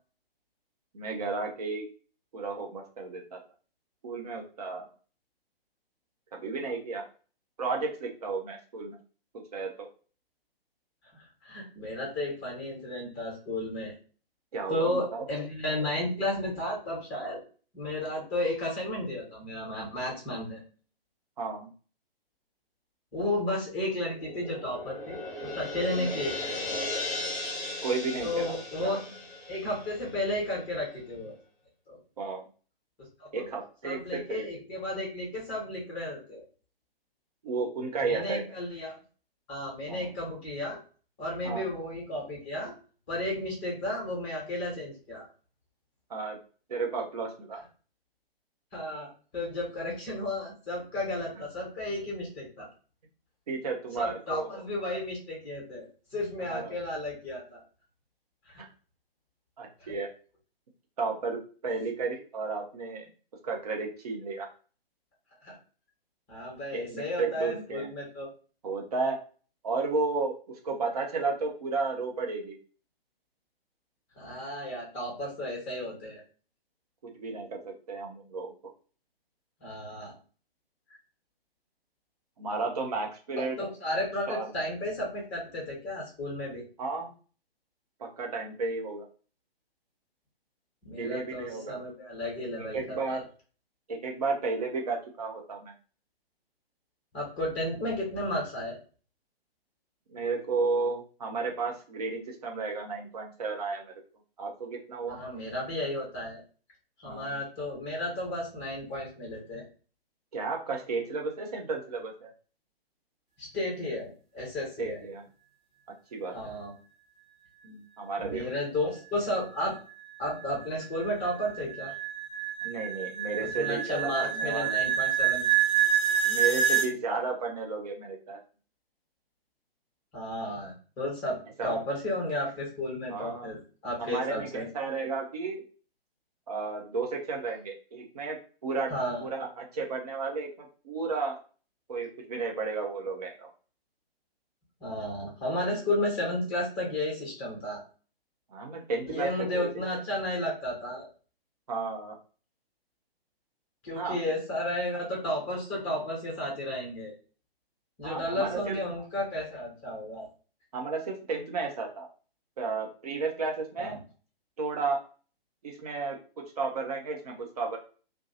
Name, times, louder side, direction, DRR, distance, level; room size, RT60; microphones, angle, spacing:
voice 1, 0.9-1.9 2.3-3.4 4.0-4.9 6.3-7.0 7.6-9.0 9.5-9.9 14.5-15.3 21.4-21.7 26.0-26.1 27.8-28.5 28.8-29.0 32.2-32.4 33.3-34.5 37.4-38.6 39.9-40.1 41.4-41.7 46.1-46.4 46.7-47.6 53.5-54.6 56.4-56.7 58.6-58.7 59.6-60.1 61.0-63.1 63.4-64.5 66.7-67.9 68.6-69.2 69.6-72.6 77.0-78.5 82.4-83.6 84.3-84.5 86.8-87.1 88.0-89.0 90.9-91.8 92.6-93.2 93.9-95.7 100.1-103.9 104.4-105.2 107.0-107.4 110.3-112.3 114.8-115.2 116.1-116.5 117.6-118.6 122.6-124.8 126.2-128.4 131.6-131.7 133.1-133.5 134.0-135.6 136.5-138.4 138.6-138.9 139.2-141.4 141.9-143.5 148.5-149.7 151.7-152.1 154.0-154.2 158.0-158.8 160.7-162.1 162.6-164.0 164.6-165.0 165.6-166.2 166.6-167.8, right 4 dB, 40° right, 0 dB, 0.7 m, -33 dB
voice 2, 11.4-13.9 14.7-17.4 17.7-20.6 23.1-25.2 25.5-26.3 28.2-29.0 29.5-31.4 31.9-32.0 33.4-33.5 33.8-36.4 38.0-39.0 39.5-40.8 41.2-42.7 43.1-45.2 48.7-49.1 49.3-52.7 54.0-57.6 65.4-65.6 66.3-68.3 74.2-76.2 79.6-80.1 83.3-86.6 90.8-93.2 97.1-98.8 105.1-106.4 107.0-109.6 113.4-115.0 116.3-116.7 118.2-119.7 120.2-121.9 123.4-125.4 130.1-134.7 138.9-139.2 144.8-147.8 149.0-151.1 153.8-157.1 158.0-160.3 163.8-164.0, left 1 dB, 15° left, -3 dB, 1.1 m, -33 dB
sound 1, 24.0-30.6, left 2 dB, 50° left, 0.9 m, -37 dB
sound 2, 119.7-126.9, right 8 dB, ahead, 0.6 m, -27 dB
2.7 x 2.2 x 2.7 m, 0.38 s
figure-of-eight pair, 130°, 31 cm